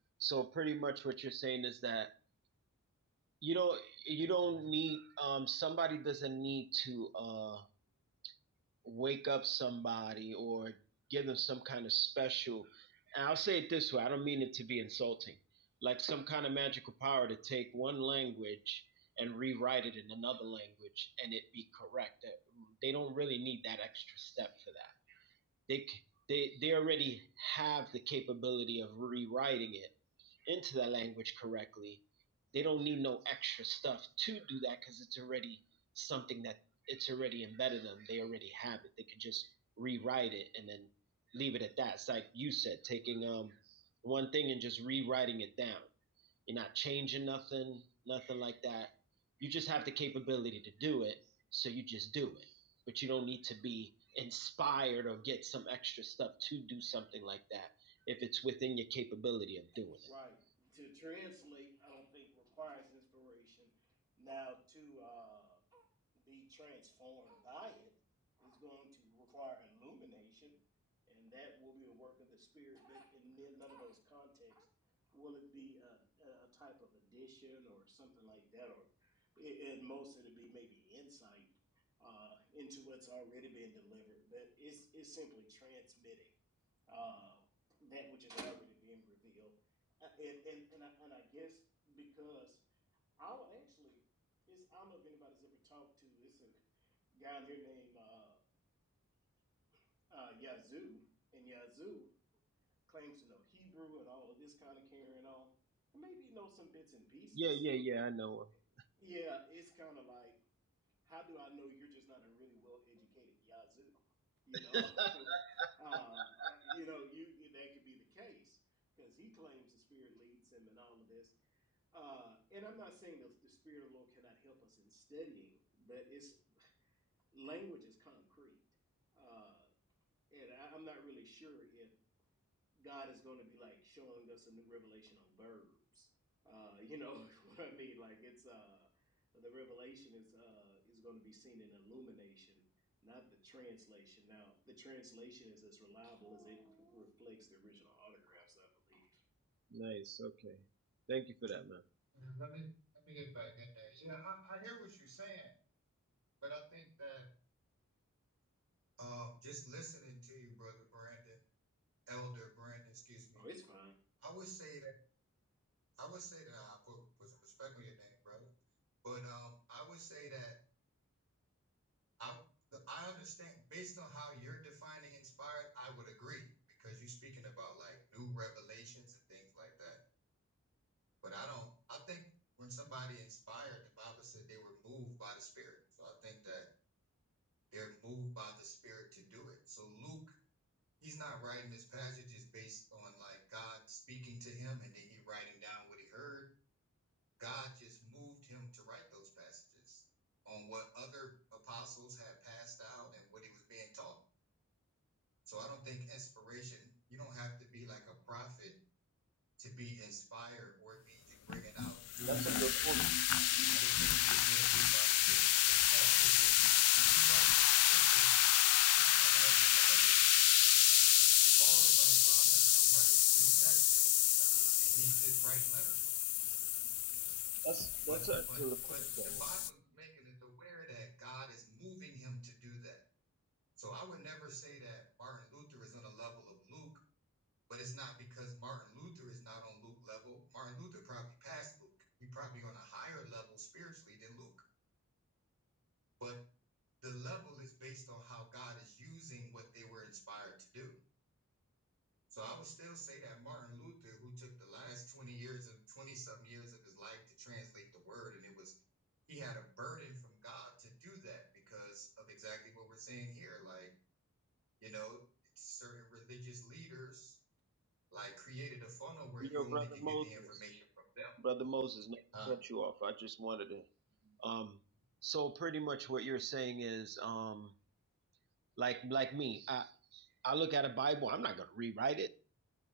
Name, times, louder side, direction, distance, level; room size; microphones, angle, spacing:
voice 1, 0.2-2.2 3.4-7.7 8.2-8.3 8.8-10.8 11.1-15.4 15.8-18.8 19.2-24.9 25.7-26.0 26.3-29.9 30.4-32.0 32.5-35.6 36.0-36.6 36.9-38.8 39.1-39.5 39.8-40.9 41.3-45.9 46.5-48.9 49.4-51.2 51.5-52.5 52.9-57.7 58.1-60.1 107.3-108.5 114.7-116.0 116.4-116.8 149.7-150.6 151.1-151.8 212.3-213.1 213.3-213.7 227.6-229.4 269.4-270.5 271.4-273.9 274.4-274.8 275.2-277.7 278.8-282.3, right 6 dB, 45° right, 0.5 m, -39 dB
voice 2, 60.0-63.7 64.2-65.9 66.3-67.9 68.4-70.6 71.1-74.7 75.1-81.5 82.0-86.3 86.9-87.4 87.8-89.5 90.0-92.6 93.2-94.0 94.5-96.6 97.1-98.4 99.7-101.1 101.3-102.1 102.9-105.5 105.9-107.6 109.0-110.3 111.1-114.0 114.5-118.6 119.0-121.3 121.9-126.7 127.3-128.6 129.1-129.7 130.3-131.9 132.8-136.1 136.4-138.9 139.3-142.6 143.0-149.2 163.3-163.9, right 1 dB, 15° right, 2.9 m, -56 dB
voice 3, 152.1-152.7 152.9-155.5 156.4-157.2 159.0-161.4 162.1-163.4 164.2-164.9 166.0-168.5 169.0-170.5 172.2-172.4 172.7-176.5 176.8-180.0 181.2-182.2 182.6-186.6 187.7-190.2 191.0-196.4 197.4-200.0 200.4-201.3 201.6-204.1 205.5-208.7 209.6-212.9 213.7-216.5 217.0-220.1 221.6-224.1 224.4-226.2 228.1-228.2 228.5-228.6 228.9-233.0 233.8-236.9 237.7-241.9 242.2-244.5 246.2-246.3 247.0-250.9 252.3-258.7 259.3-263.9 264.8-265.2 265.6-267.4 268.1-270.8 271.2-271.3 272.3-272.5, right 2 dB, 75° right, 3.7 m, -51 dB
sound 1, 211.5-229.7, left 17 dB, 90° left, 0.4 m, -29 dB
14.0 x 4.7 x 6.4 m
head